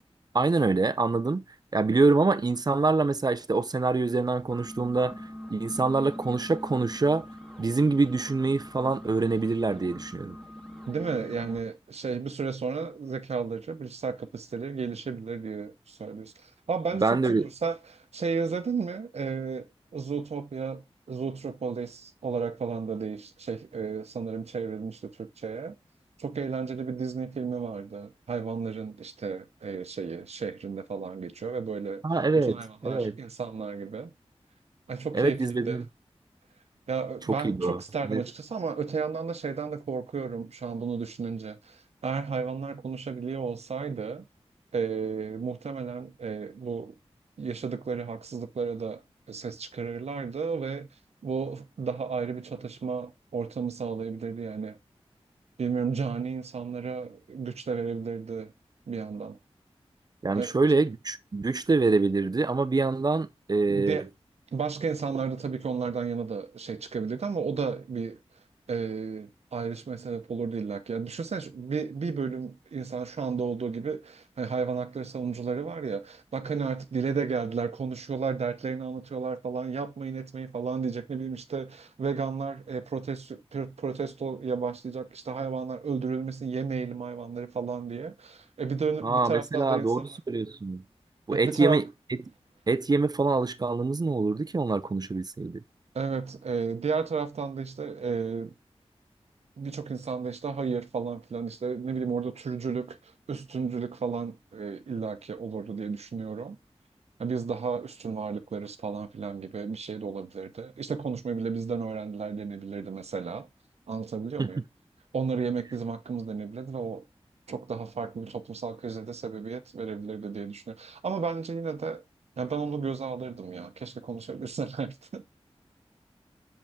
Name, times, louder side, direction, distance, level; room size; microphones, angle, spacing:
voice 1, 0.3-1.4 1.7-5.2 5.5-7.2 7.6-10.4 16.9-17.5 32.0-33.1 35.1-35.8 37.3-37.8 38.0-38.2 60.2-64.0 89.0-90.8 91.3-91.8 92.7-95.6 114.4-114.5, right 3 dB, 40° right, 0.6 m, -25 dB
TV Restart, 4.4-11.6, equal, ahead, 2.0 m, -43 dB
voice 2, 10.9-19.7 19.9-25.7 26.2-32.0 32.5-34.1 34.9-35.8 36.9-44.2 44.7-46.9 47.4-49.0 49.3-50.9 51.2-54.8 55.6-58.5 58.9-59.4 60.3-60.5 63.7-64.0 64.5-68.2 68.7-90.0 91.3-91.8 95.9-98.5 99.6-103.0 103.3-106.6 107.2-113.5 113.9-114.6 115.1-117.0 117.5-122.0 122.4-125.2, right 5 dB, 85° right, 0.8 m, -33 dB
7.1 x 5.2 x 3.5 m
wide cardioid pair, 85°, 11 cm